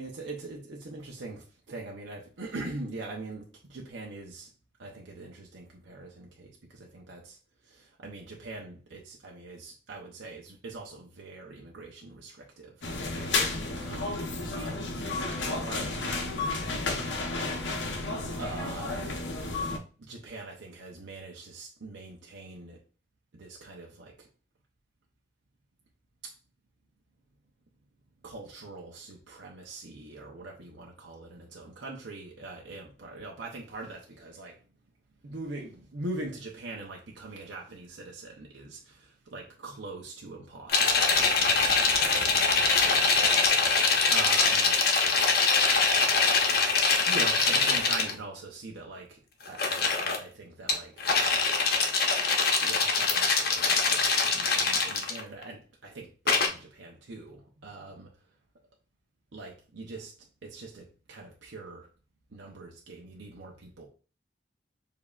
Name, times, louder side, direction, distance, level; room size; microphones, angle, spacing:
voice 1, 0.0-4.5 4.8-7.4 7.7-15.0 15.4-16.6 18.4-19.0 20.0-22.8 23.3-24.3 26.2-26.3 28.2-34.6 35.2-43.8 44.1-44.7 45.9-46.1 47.0-50.9 52.6-58.1 59.3-60.1 60.4-61.9 62.3-63.9, right 2 dB, 90° right, 0.8 m, -42 dB
sound 1, 12.8-19.8, left 3 dB, 85° left, 0.9 m, -32 dB
sound 2, 40.7-48.1 49.5-50.2 50.7-55.4 56.3-56.5, left 4 dB, 55° left, 0.8 m, -24 dB
6.9 x 2.8 x 2.4 m
head